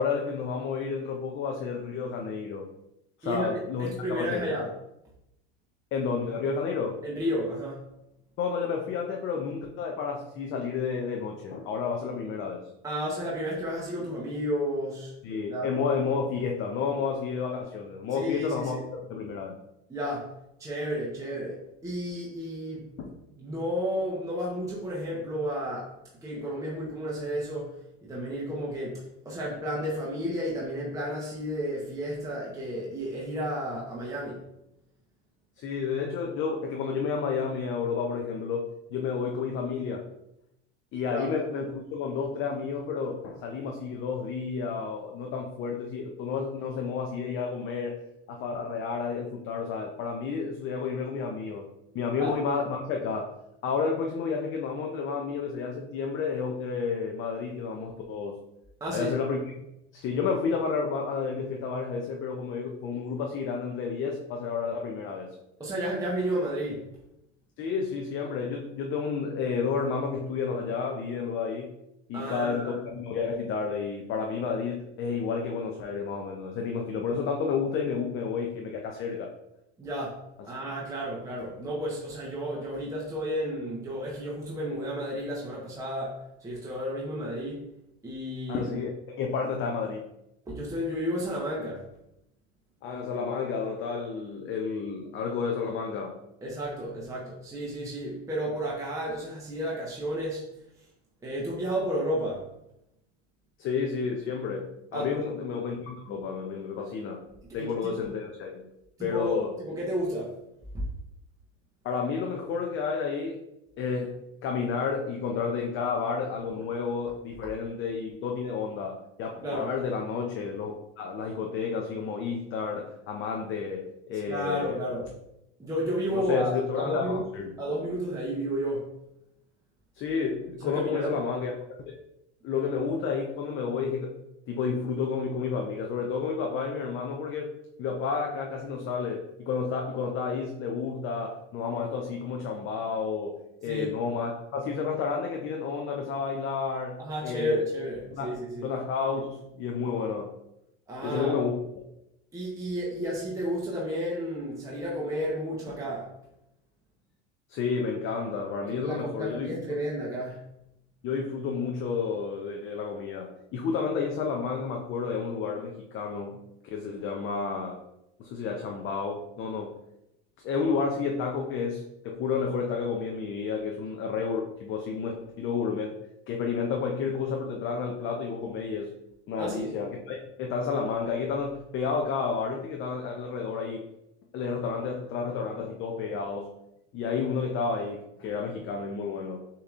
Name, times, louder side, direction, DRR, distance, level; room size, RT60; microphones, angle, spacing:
voice 1, 0.0-2.7 3.2-4.6 5.9-7.0 8.4-12.6 15.2-19.6 23.0-23.1 35.6-40.0 40.9-47.9 48.3-51.7 51.9-53.3 53.6-58.4 58.9-59.4 59.9-65.3 67.6-71.7 72.1-79.3 80.4-80.5 88.5-90.1 92.8-96.2 103.6-107.2 107.5-108.7 109.0-109.5 111.8-113.4 113.8-114.2 114.4-124.9 126.1-127.5 129.9-131.5 131.9-132.0 132.4-134.1 134.5-137.5 137.8-147.6 148.1-148.4 148.6-150.4 151.0-151.5 157.5-159.5 161.0-167.8 168.2-169.8 170.4-176.0 176.3-178.9 179.3-183.9 184.3-186.5 186.9-189.5, left 5 dB, 35° left, 1 dB, 0.6 m, -31 dB
voice 2, 3.8-4.7 7.0-7.8 12.8-15.1 15.5-15.7 18.1-18.8 19.9-20.3 20.6-22.9 23.4-25.9 26.2-27.8 28.0-34.4 41.1-41.3 52.2-52.3 58.8-59.1 65.6-66.9 72.1-72.8 79.8-80.2 80.5-87.6 88.0-88.7 90.5-91.9 96.4-100.5 101.2-102.5 104.9-105.3 107.5-107.9 109.0-110.3 110.7-110.8 119.4-119.7 124.3-125.1 125.6-127.2 127.6-128.9 130.6-131.1 143.6-143.9 147.0-148.7 150.9-151.3 152.3-156.1 158.8-160.4 179.4-179.7, equal, 10° right, -4 dB, 1.0 m, -32 dB
6.7 x 2.9 x 2.5 m, 0.83 s
supercardioid pair, 125°, 35 cm